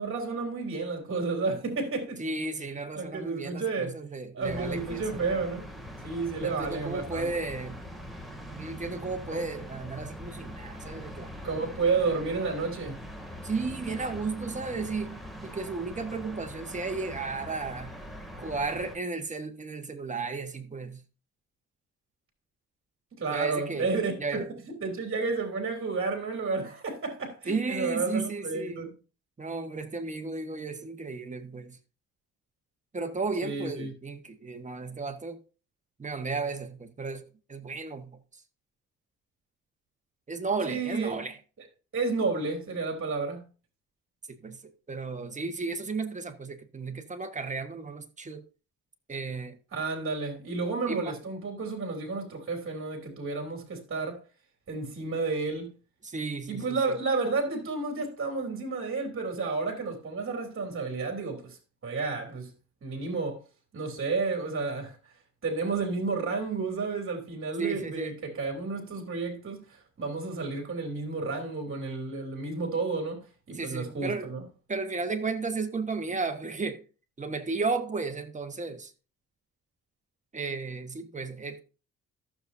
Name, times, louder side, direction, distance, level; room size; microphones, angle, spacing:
voice 1, 0.0-2.2 2.9-4.0 4.3-5.7 6.0-7.3 9.3-9.4 11.4-13.0 23.1-24.4 24.8-28.9 33.4-33.9 40.7-41.2 41.9-43.5 49.7-54.2 54.7-55.7 56.5-61.6 61.8-62.5 62.8-63.4 63.7-65.0 65.4-74.4, right 4 dB, 45° right, 3.1 m, -31 dB
voice 2, 2.2-5.4 6.4-7.8 8.5-11.5 13.4-17.9 18.4-21.0 23.3-23.9 24.2-24.5 27.5-28.8 29.4-31.8 32.9-35.4 36.0-37.2 37.5-38.2 40.3-41.3 44.3-44.6 44.9-48.4 49.1-49.6 50.9-51.2 56.0-56.8 67.6-68.1 73.5-74.3 74.7-76.8 77.2-78.9 80.3-81.6, right 4 dB, 25° right, 1.4 m, -34 dB
sound 1, 4.4-19.0, equal, ahead, 2.4 m, -42 dB
14.5 x 7.0 x 2.7 m
cardioid pair, 90°, 30 cm